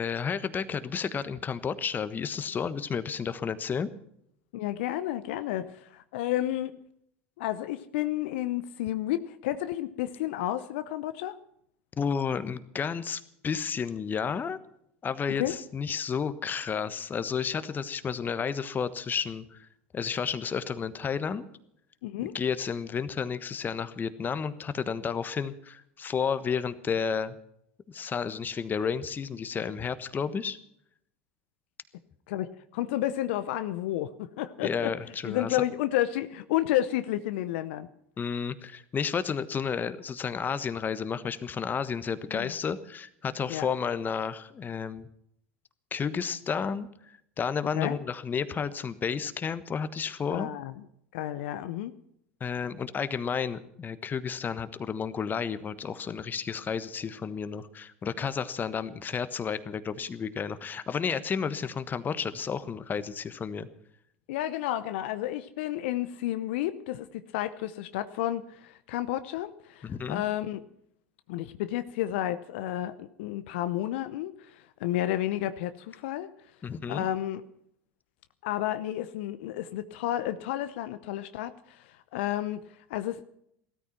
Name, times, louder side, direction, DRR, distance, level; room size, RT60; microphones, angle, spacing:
voice 1, 0.0-3.9 12.0-14.6 15.0-19.7 19.9-21.4 22.3-27.4 27.9-30.6 34.6-35.6 38.2-45.1 45.9-50.5 52.4-63.7 69.8-70.2 76.6-77.1, left 6 dB, 30° left, 13 dB, 1.2 m, -32 dB
voice 2, 4.5-6.8 7.4-11.4 15.3-15.5 22.0-22.4 32.3-34.9 35.2-37.9 42.3-42.5 43.5-43.7 47.8-48.0 50.3-50.7 51.1-52.0 64.3-70.6 71.3-76.3 76.9-77.4 78.4-83.2, left 13 dB, 65° left, 12 dB, 0.8 m, -31 dB
16.5 x 13.5 x 5.9 m, 0.71 s
hypercardioid pair, 75°, 7 cm